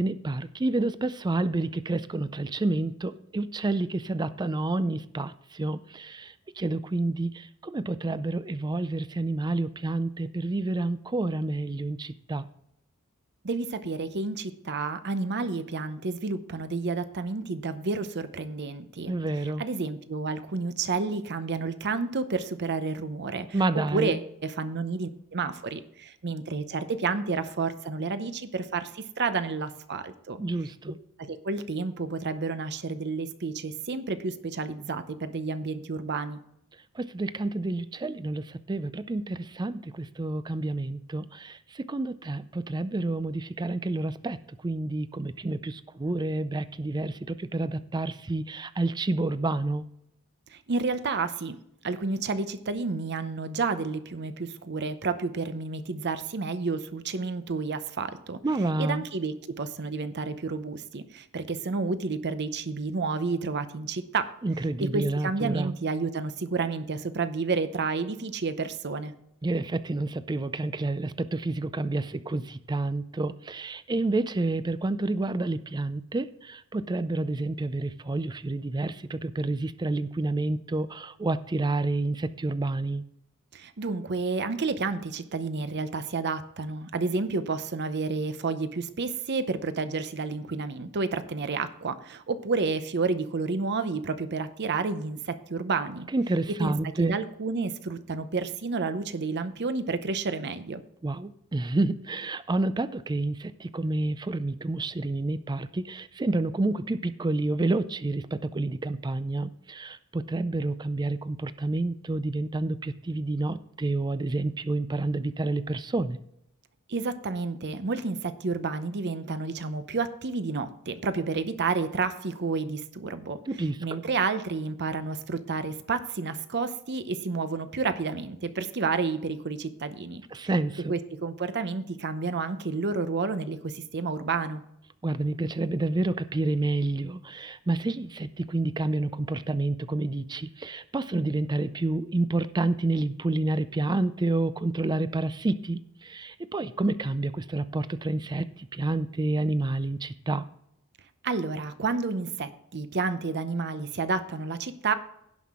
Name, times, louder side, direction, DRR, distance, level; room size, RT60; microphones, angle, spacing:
voice 1, 0.0-12.5 19.1-19.6 23.5-24.2 30.4-31.0 36.9-49.9 58.4-59.0 64.4-65.7 69.4-83.0 96.1-97.2 101.0-116.2 123.5-124.0 130.3-130.9 135.0-150.5, right 2 dB, 20° right, 14 dB, 0.4 m, -29 dB
voice 2, 13.4-19.1 19.6-23.5 23.7-30.4 31.2-36.4 50.5-51.6 51.8-58.4 58.8-64.4 64.8-69.1 83.5-96.1 96.6-100.8 116.9-123.4 123.8-130.2 130.9-134.6 151.2-154.9, right 4 dB, 50° right, 11 dB, 0.7 m, -30 dB
16.5 x 5.7 x 3.7 m, 0.76 s
head